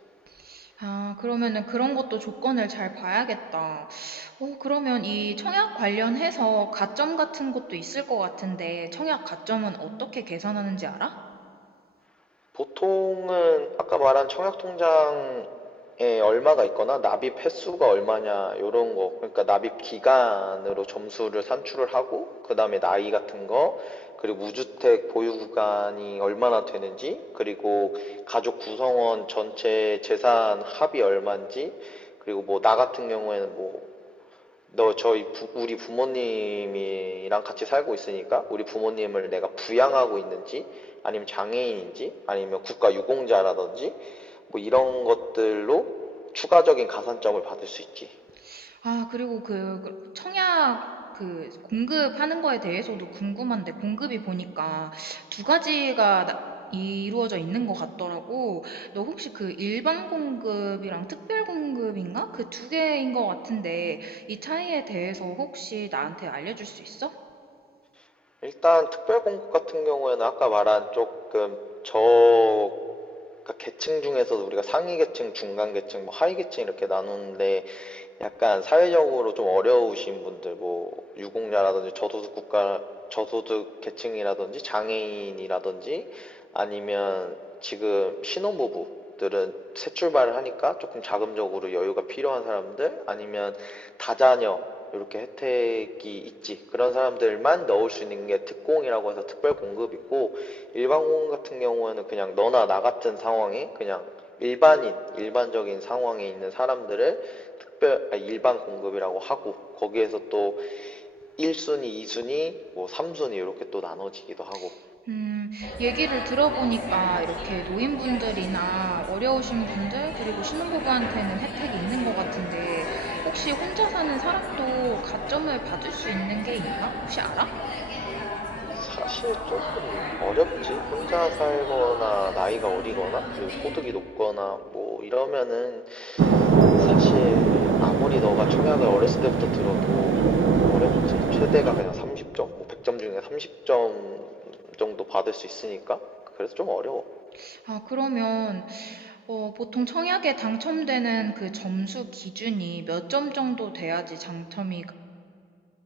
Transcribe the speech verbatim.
아, 그러면은 그런 것도 조건을 잘 봐야겠다. 어, 그러면 이 청약 관련해서 가점 같은 것도 있을 것 같은데 청약 가점은 어떻게 계산하는지 알아? 보통은 아까 말한 청약통장에 얼마가 있거나 납입 횟수가 얼마냐 요런 거, 그러니까 납입 기간으로 점수를 산출을 하고 그 다음에 나이 같은 거, 그리고 무주택 보유 구간이 얼마나 되는지, 그리고 가족 구성원 전체 재산 합이 얼마인지, 그리고 뭐 나 같은 경우에는 뭐 너 저희 부- 우리 부모님이랑 같이 살고 있으니까 우리 부모님을 내가 부양하고 있는지, 아니면 장애인인지, 아니면 국가 유공자라든지 뭐 이런 것들로 추가적인 가산점을 받을 수 있지. 아, 그리고 그 그 청약 그 공급하는 거에 대해서도 궁금한데 공급이 보니까 두 가지가 나- 이루어져 있는 것 같더라고. 너 혹시 그 일반 공급이랑 특별 공급인가? 그 두 개인 것 같은데 이 차이에 대해서 혹시 나한테 알려줄 수 있어? 일단 특별공급 같은 경우에는 아까 말한 조금 저 그러니까 계층 중에서도 우리가 상위 계층, 중간 계층, 뭐 하위 계층 이렇게 나누는데, 약간 사회적으로 좀 어려우신 분들, 뭐 유공자라든지 저소득 국가 저소득 계층이라든지 장애인이라든지, 아니면 지금 신혼부부들은 새 출발을 하니까 조금 자금적으로 여유가 필요한 사람들, 아니면 다자녀 이렇게 혜택이 있지, 그런 사람들만 넣을 수 있는 게 특공이라고 해서 특별 공급이고, 일반 공급 같은 경우에는 그냥 너나 나 같은 상황에 그냥 일반인 일반적인 상황에 있는 사람들을 특별 아니, 일반 공급이라고 하고, 거기에서 또 일 순위, 이 순위, 뭐 삼 순위 이렇게 또 나눠지기도 하고. 음, 얘기를 들어보니까 이렇게 노인분들이나 어려우신 분들, 그리고 신혼부부한테는 혜택이 있는 것 같은데, 혹시 혼자 사는 사람도 가점을 받을 수 있는 게 있나? 혹시 알아? 사실 조금 어렵지. 혼자 살거나 나이가 어리거나 그리고 소득이 높거나 뭐 이러면은 사실 아무리 너가 청약을 어렸을 때부터 들어도 어렵지. 최대가 그냥 삼십 점, 뭐 백 점 중에 삼십 점 정도 받을 수 있으니까 그래서 좀 어려워. 아, 그러면 어, 보통 청약에 당첨되는 그 점수 기준이 몇 점 정도 돼야지 당첨이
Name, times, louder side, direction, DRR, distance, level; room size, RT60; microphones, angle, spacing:
voice 1, 0.4-11.1 48.4-50.8 51.1-56.3 56.7-67.1 114.5-114.8 115.1-127.5 147.3-154.9, right 5 dB, 50° right, 12 dB, 0.7 m, -28 dB
voice 2, 12.5-15.5 16.0-33.8 34.7-40.6 41.0-45.9 46.3-48.1 68.4-71.6 71.8-72.7 73.6-80.9 81.2-82.8 83.1-88.8 89.2-94.6 94.9-98.4 98.6-104.1 104.4-107.4 107.8-111.0 111.4-114.7 128.7-136.5 136.8-140.2 140.7-144.3 144.8-146.0 146.4-147.0, left 1 dB, 5° left, 11 dB, 0.6 m, -25 dB
sound 1, 115.6-133.8, left 1 dB, 45° left, 3.2 m, -33 dB
sound 2, 136.2-141.8, right 5 dB, 85° right, 0.8 m, -20 dB
20.5 x 11.0 x 3.8 m, 2.3 s
cardioid pair, 50°, 20 cm